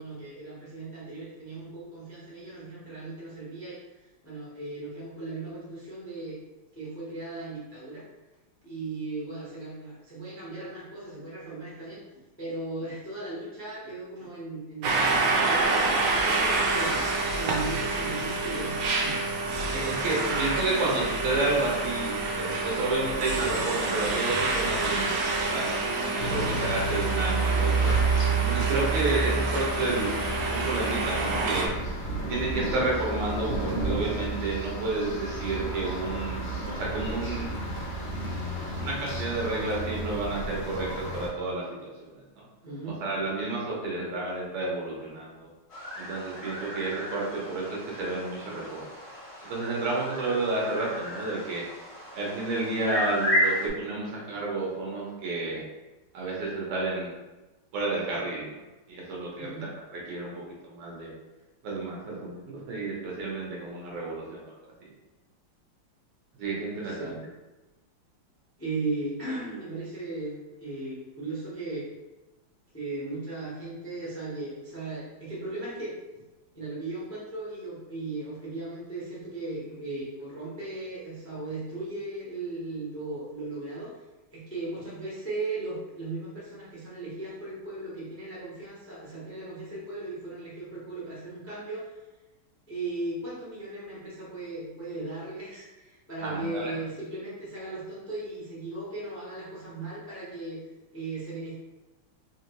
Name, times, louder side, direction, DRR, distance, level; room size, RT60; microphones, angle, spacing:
voice 1, 0.0-3.8 4.2-6.4 6.7-8.0 8.6-12.0 12.4-19.2 19.4-19.6 20.2-20.4 26.2-26.6 42.6-43.0 59.4-59.7 66.8-67.2 68.6-71.9 72.7-76.0 76.5-83.9 84.3-91.9 92.7-100.6 100.9-101.5, right 2 dB, 20° left, -8 dB, 0.4 m, -37 dB
sound 1, 14.8-31.7, right 3 dB, 70° right, 1.1 m, -28 dB
voice 2, 19.7-27.9 28.4-30.2 30.5-31.7 32.3-37.6 38.8-42.2 43.0-45.5 46.0-48.9 49.4-51.6 52.1-55.6 56.1-57.1 57.7-58.6 58.9-59.5 59.9-61.1 61.6-64.4 66.4-67.1 96.2-96.7, right 2 dB, 85° right, -3 dB, 2.0 m, -31 dB
sound 2, 26.2-41.3, right 3 dB, 65° left, 0.6 m, -30 dB
sound 3, 45.7-53.7, equal, 35° left, 1.3 m, -33 dB
4.2 x 2.9 x 3.0 m, 1.1 s
omnidirectional pair, 2.4 m